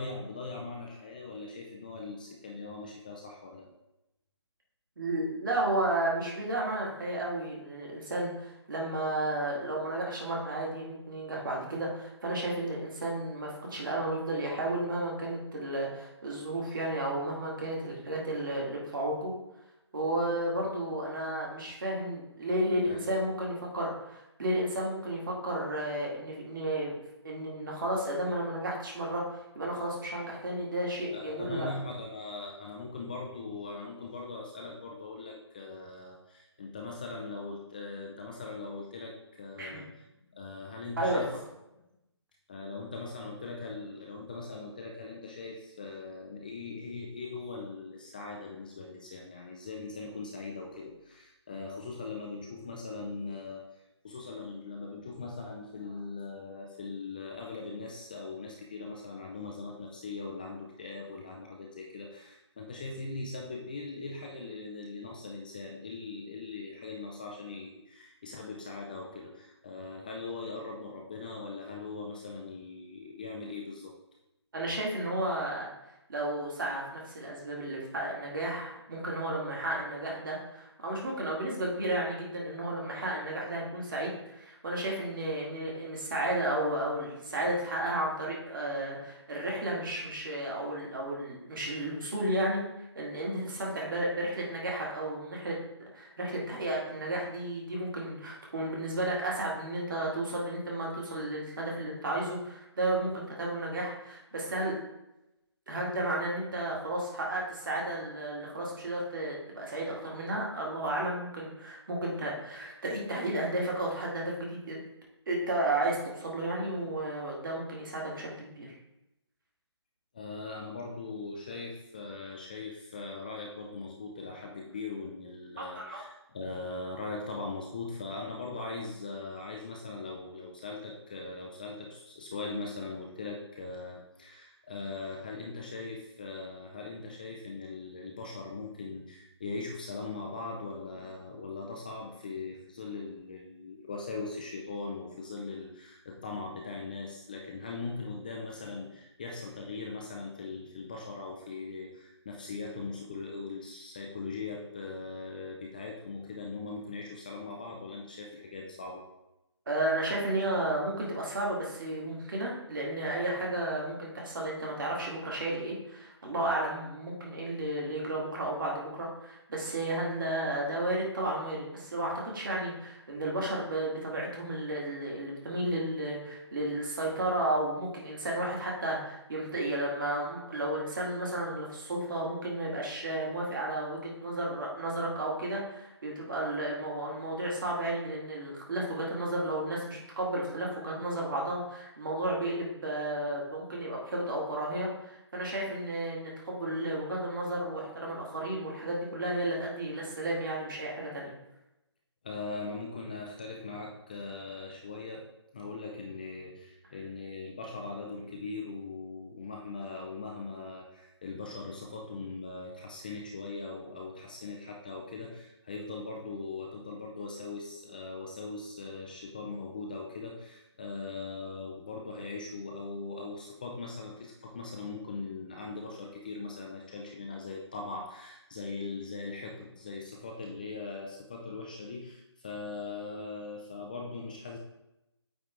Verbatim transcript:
يعني بيضيع معنى الحياة، ولا شايف إن هو السكة اللي هو ماشي فيها صح والّا؟ ل لأ، هو مش بيضيّع معنى الحياة أوي، لإن الإنسان لمّا لو ما نجحش مرّة عادي ممكن ينجح بعد كده، فأنا شايف إن الإنسان ما يفقدش الأمل ويفضل يحاول مهمًا كانت ال الظروف يعني أو مهمًا كانت الحاجات ال اللي بتعوقه. وبرضه أنا مش فاهم ليه ليه الإنسان ممكن يفكّر ليه الإنسان ممكن يفكّر آه، إن ف إن ف إن إن خلاص أدام أنا ما نجحتش مرّة يبقى أنا خلاص مش هانجح تاني، ده شيء لا تمام يدل. يا احمد، انا انا ممكن برضو انا ممكن برضو اسالك برضو اقول لك آه، انت مثلا لو قلت آه، انت مثلا لو قلت لك آه، آه، هل انت أيوه، شايف اتفضل. آه، لو انت مثلا قلت لك هل لو انت مثلا قلت لك هل انت شايف آه، ايه ايه ايه هو السعاده بالنسبه للانسان؟ يعني ازاي الانسان يكون سعيد او كده؟ آه، خصوصا لما بنشوف مثلا آه، خصوصا لما لما بنشوف مثلا في ال في ال اغلب الناس او ناس كتيره مثلا عندهم ازمات نفسيه، واللي عنده اكتئاب، واللي عنده حاجات زي كده. فانت شايف ايه اللي يسبب ايه ال- ايه الحاجه اللي اللي ناقصه الانسان؟ ايه ال- إيه اللي الحاجه اللي ناقصاه عشان ي- يسبب سعاده او كده؟ آه، هل هو يقرب من ربنا، ولا هل هو مثلا ي- يعمل ايه بالظبط؟ انا شايف ان هو لو سعى في نفس الاسباب اللي بتحقق النجاح ممكن هو لما يحقق النجاح ده، او مش ممكن، او بنسبه كبيره يعني جدا ان هو لما يحقق النجاح ده هيكون سعيد. وانا شايف ان ان ان السعاده او او السعاده تتحقق عن طريق آه، الرحله، مش مش او ال او ال مش الوصول يعني. ان انت تستمتع بر- برحله نجاحك او رحله رحله تحقيقك النجاح دي دي ممكن تكون بالنسبه لك اسعد من ان انت توصل ان انت ما توصل للهدف اللي انت عايزه. ده ممكن تعتبره نجاح. بس هل هل ده معناه ان انت خلاص حققت السعادة اللي خلاص مش هتقدر ت- تبقى سعيد اكتر منها؟ الله اعلم. ممكن ممكن ت- تعيد تحديد اهدافك او تحدد هدف جديد انت انت عايز توصل له يعني، وده ممكن يساعدك بشكل كبير. آه، أنا برضو شايف آه، شايف آه، رأيك برضو مظبوط إلى حد كبير، وإن ال- آه، رأيك طبعا مظبوط. فأنا برضو عايز آه، عايز مثلا لو لو سألتك آه، لو سألتك سؤال مثلا وقلت لك آه، آه، هل أنت شايف آه، هل أنت شايف إن ال- البشر ممكن يعيشوا في سلام مع بعض، ولا ولا ده صعب في في ظل ال- ال- وساوس الشيطان، وفي ظل ال- الطمع بتاع الناس؟ لكن هل ممكن قدام مثلا يحصل تغيير مثلا في ال- في البشر، او في نفسياتهم والسيكول- والسيكولوجيه ب- بتاعتهم وكده، ان هم ممكن يعيشوا في سلام مع بعض، ولا انت شايف الحكايه دي صعبه؟ انا شايف ان هي ممكن تبقى صعبة بس ممكنة، لان اي حاجة ممكن تحصل انت ما تعرفش بكرة شايل ايه. الله اعلم ممكن ايه اللي اللي يجرى بكرة او بعد بكرة. بس هل ده ده وارد؟ طبعا وارد، بس ما اعتقدش يعني ان البشر ب- بطبيعتهم ال- ال- اللي بتميل لل للسيطرة، او ممكن انسان واحد حتى يمتقي لما لو الانسان مثلا اللي في السلطة ممكن ما يبقاش موافق على وجهة نظر نظرك او كده. بتبقى ال- المو- المواضيع صعبة يعني، لأن الاختلاف وجهات النظر لو الناس مش بتتقبل اختلاف وجهات نظر بعضها الموضوع بيقلب آه، ممكن يبقى بحقد أو كراهية. فأنا شايف إن إن تقبل وجهات النظر واحترام الآخرين والحاجات دي كلها هي اللي تؤدي إلى السلام يعني، مش أي حاجة تانية. آه، انا ممكن اختلف معاك آه، شويه. اقول لك ان ان البشر عددهم كبير، و- ومهما ومهما البشر صفاتهم آه، اتحسنت شويه، او او اتحسنت حتى او كده، هيفضل برضو هتفضل برضو وساوس آه، وساوس آه، الشيطان موجوده او كده. آه، وبرضو هيعيشوا، او او الصفات مثلا، في صفات مثلا ممكن عند بشر كتير مثلا ما يتشالش منها، زي الطمع، زي ال- زي الحقد، زي الصفات اللي هي الصفات الوحشه دي. ف... فبرضه مش حاسس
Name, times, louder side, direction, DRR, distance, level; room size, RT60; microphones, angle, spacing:
voice 1, 0.0-3.7 22.8-23.2 31.1-40.0 40.3-41.3 41.7-41.8 42.5-74.0 120.1-159.1 202.2-205.3 205.5-234.6, left 3 dB, 20° left, 0 dB, 0.4 m, -40 dB
voice 2, 5.0-19.3 19.9-26.9 27.2-29.2 29.6-31.7 39.6-39.8 41.0-41.2 74.5-75.7 76.1-92.6 93.0-104.8 105.7-114.8 115.3-118.7 125.6-126.0 159.7-201.3, right 1 dB, 45° right, -2 dB, 2.0 m, -33 dB
8.5 x 3.5 x 3.5 m, 0.91 s
figure-of-eight pair, 150°, 15 cm